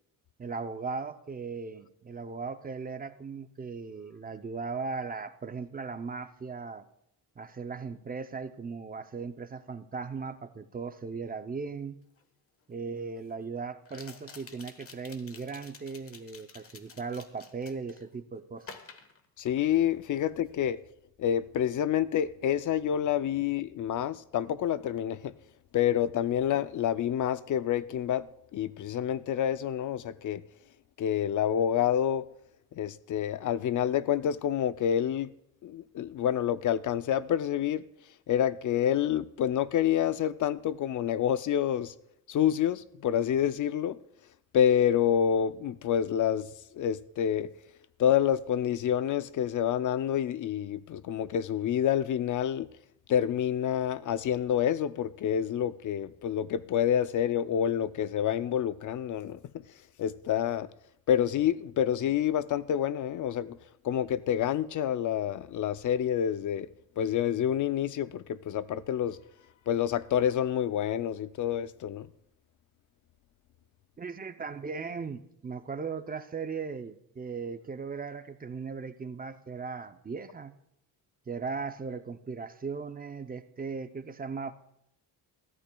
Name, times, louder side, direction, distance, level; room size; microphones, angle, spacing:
voice 1, 0.4-6.9 7.4-12.0 12.7-18.7 74.0-80.5 81.3-84.5, right 5 dB, 25° right, 0.5 m, -38 dB
sound 1, 12.2-12.3 13.9-18.1 18.6-19.9 20.2-20.6, left 5 dB, 35° left, 1.3 m, -50 dB
voice 2, 19.4-20.8 21.2-25.3 25.7-28.3 28.5-30.4 31.0-32.3 32.8-35.3 35.6-37.8 38.3-41.9 42.3-44.0 44.5-46.5 46.7-47.5 48.0-52.7 53.1-59.6 60.0-60.7 61.1-63.6 63.8-66.7 67.0-69.2 69.7-72.1, left 10 dB, 55° left, 0.5 m, -28 dB
22.0 x 14.5 x 2.3 m
cardioid pair, 145°, 38 cm